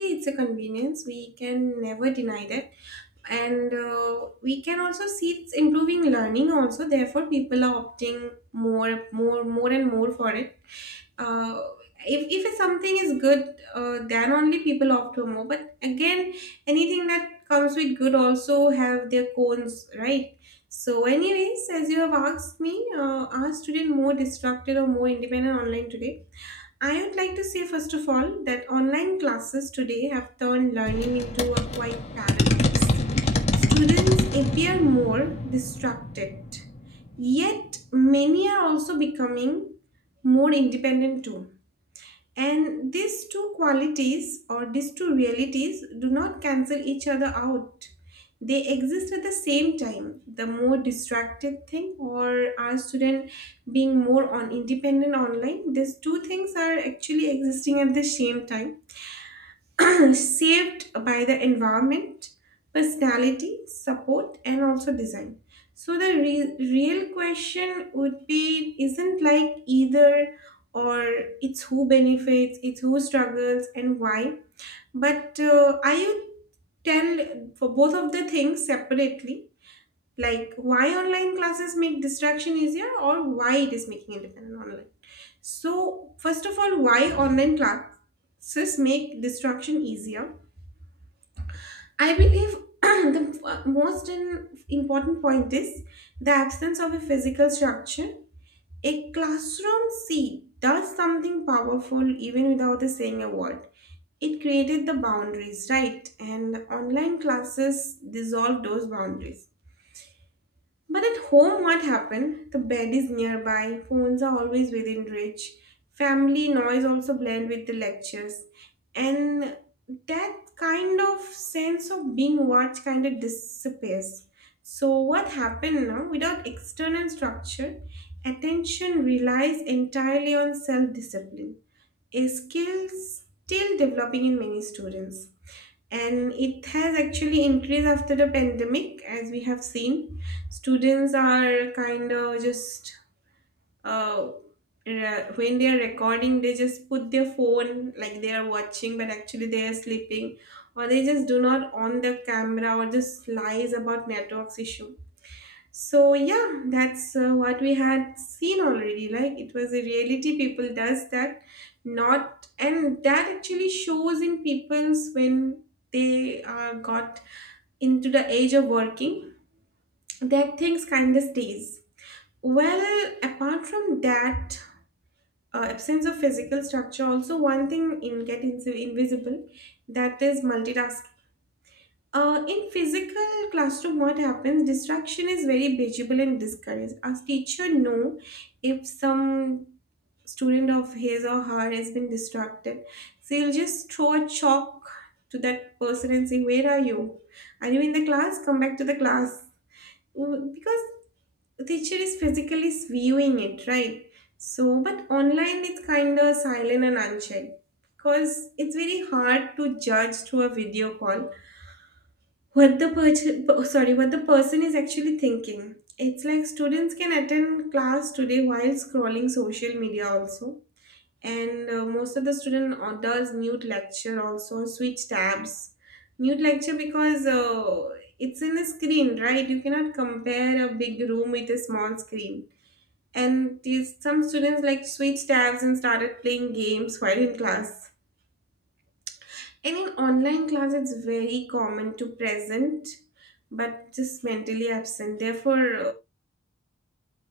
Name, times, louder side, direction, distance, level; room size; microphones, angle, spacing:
voice 1, 0.0-20.3 20.8-32.6 33.1-33.4 33.7-36.6 37.2-39.7 40.2-41.5 42.0-47.7 48.4-59.5 59.8-62.2 62.7-65.4 65.9-76.4 76.8-79.4 80.2-87.9 88.5-90.3 91.4-98.2 98.8-103.7 104.2-109.4 110.9-115.5 116.0-118.5 118.9-119.6 119.9-124.2 124.7-131.5 132.1-133.1 133.5-143.0 143.8-144.4 144.9-154.9 155.2-165.6 165.9-167.5 167.8-169.3 170.2-171.7 172.0-174.7 175.5-181.1 182.1-189.6 190.4-195.1 195.3-199.4 199.8-201.0 201.6-204.0 204.4-207.6 208.0-211.6 212.5-220.6 221.2-225.6 226.2-232.4 233.1-237.8 239.1-242.9 243.5-245.9, right 1 dB, 50° right, 1.8 m, -25 dB
sound 1, 30.9-37.3, left 1 dB, 35° left, 1.5 m, -25 dB
13.0 x 5.5 x 3.0 m
head